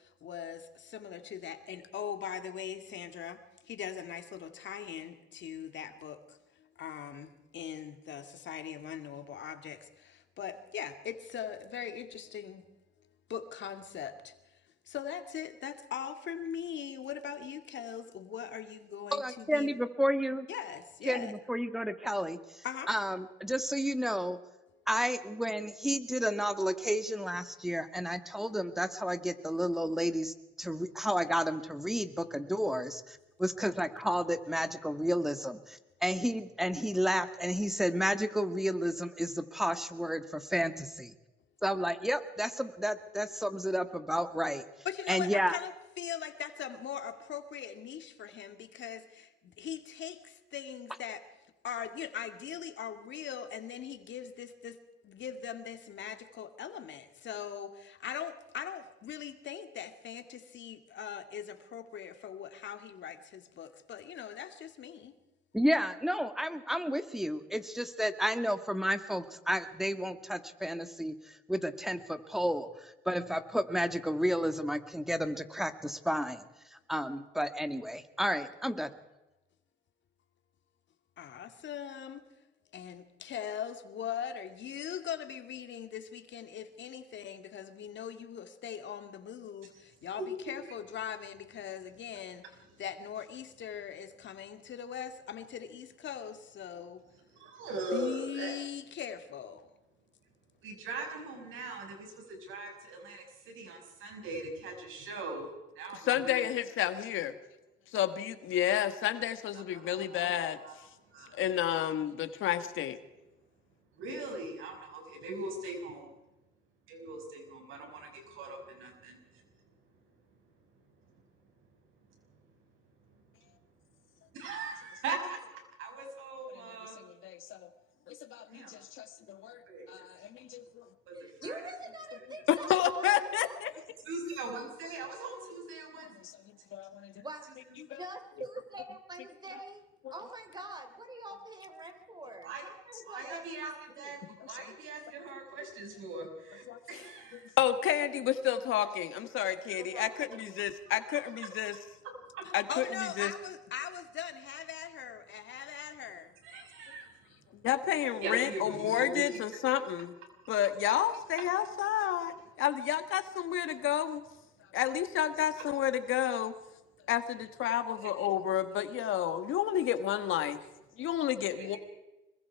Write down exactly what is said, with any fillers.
was similar to that. And oh, by the way, Sandra, he does a nice little tie-in to that book um, in the Society of Unknowable Objects. But yeah, it's a very interesting book concept. So that's it. That's all from me. What about you, Kels? What are you going oh, to Candy, be? before you, yes, Candy, yes. before you go to Kelly, uh-huh. um, just so you know, I when he did a novel occasion last year, and I told him that's how I get the little old ladies to re- how I got him to read Book of Doors was because I called it magical realism, and he and he laughed and he said magical realism is the posh word for fantasy. So I'm like, yep, that's a, that that sums it up about right. But you know and what? Yeah, I kind of feel like that's a more appropriate niche for him because he takes things that are, you know, ideally are real, and then he gives this this give them this magical element. So I don't I don't really think that fantasy uh, is appropriate for what how he writes his books. But you know, that's just me. Yeah, no, I'm I'm with you. It's just that I know for my folks, I they won't touch fantasy with a ten foot pole. But if I put magical realism, I can get them to crack the spine. Um, but anyway, all right, I'm done. Awesome. And Kels, what are you going to be reading this weekend, if anything? Because we know you will stay on the move. Y'all be careful driving because, again, that nor'easter is coming to the west, I mean to the east coast, so be careful. We driving home now, and then we're supposed to drive to Atlantic City on Sunday to catch a show. Now Sunday it hits out here. So, be, yeah, Sunday's supposed to be really bad in um the tri-state. Really? I don't know. Okay, maybe we'll stay home. Maybe we'll stay home. I don't want to get caught up in nothing. I was home uh, every single day, so it's about me yeah. just trusting the work uh, and me just. You really not a big Tuesday or Wednesday? I was home Tuesday or Wednesday. So that's what I want to do. What? Just Tuesday and Wednesday? Oh my God! What are y'all paying rent for? I, why you be asking that? Why you be asking hard questions for? Oh, Candy was still talking. I'm sorry, Candy. I couldn't resist. I couldn't resist. I couldn't oh no, resist. I was I was done. Have at her. Have at her. Y'all paying rent or mortgage or something, but y'all stay outside. Y'all got somewhere to go. At least y'all got somewhere to go after the travels are over. But yo, you only get one life. You only get one.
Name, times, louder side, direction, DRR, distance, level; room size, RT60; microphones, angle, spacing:
voice 1, 0.0-12.7 13.3-14.3 14.9-19.7 20.5-21.3 22.6-22.9 44.8-45.7 46.0-51.2 51.6-54.8 55.0-65.2 81.2-82.2 82.7-92.4 92.8-97.0 97.9-99.7 152.7-156.4, left 9 dB, 65° left, 7 dB, 2.4 m, -41 dB
voice 2, 19.1-20.5 21.0-24.4 24.9-41.1 41.6-44.6 45.1-45.6 65.5-76.4 76.9-78.9, equal, ahead, 10 dB, 1.9 m, -32 dB
voice 3, 97.3-98.6 100.6-105.5 105.8-106.5 109.5-110.7 111.1-111.4 114.0-116.1 116.9-119.4 121.1-121.2 124.3-125.4 125.8-127.0 128.5-128.8 129.7-129.9 131.1-131.7 134.0-136.1 142.4-142.7 143.1-143.7 144.0-144.2 144.5-147.5 149.7-149.8 152.3-152.4 156.4-157.3 158.2-159.4 168.0-168.1 171.5-171.8, right 3 dB, 90° right, 3 dB, 6.2 m, -41 dB
voice 4, 106.1-107.3 107.9-110.6 111.3-113.0 126.9-127.7 128.1-129.6 129.9-130.8 132.5-133.7 136.1-137.1 137.9-138.0 146.7-146.8 147.6-151.7 152.5-153.3 157.5-160.1 160.5-164.2 164.7-166.5 167.1-170.6 171.0-171.8, left 11 dB, 85° left, 10 dB, 1.7 m, -31 dB
voice 5, 131.1-133.9 137.2-137.5 137.9-139.8 140.1-144.1 149.8-150.6, right 1 dB, 20° right, 7 dB, 3.5 m, -45 dB
25.5 x 22.5 x 4.8 m, 0.99 s
cardioid pair, 90°, 20 cm